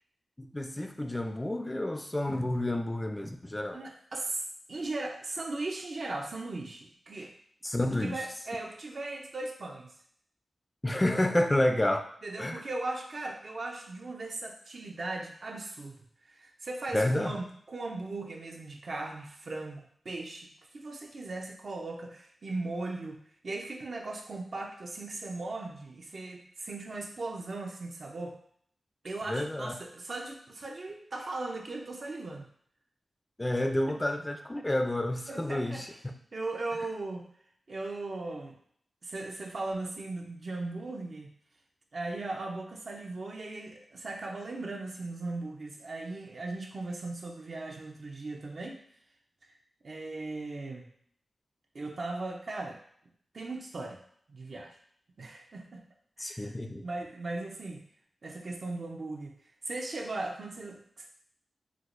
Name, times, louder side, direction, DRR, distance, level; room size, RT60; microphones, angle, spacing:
voice 1, 0.4-3.8 7.6-8.2 10.8-12.1 12.4-12.6 16.9-17.3 29.3-29.7 33.4-35.9 56.2-56.9, left 1 dB, 20° left, 5 dB, 0.4 m, -29 dB
voice 2, 3.7-4.4 4.7-7.3 7.8-9.9 12.2-16.0 16.2-23.2 23.4-28.4 29.0-32.5 35.3-36.0 36.3-37.3 37.7-38.6 39.0-41.3 41.9-48.8 49.4-49.5 49.8-50.9 51.7-52.8 53.3-54.0 54.3-54.8 55.2-55.8 56.2-56.5 56.8-57.8 58.2-59.3 59.7-61.1, right 2 dB, 60° right, 2 dB, 0.5 m, -38 dB
4.6 x 2.0 x 2.5 m, 0.63 s
cardioid pair, 55°, 0 cm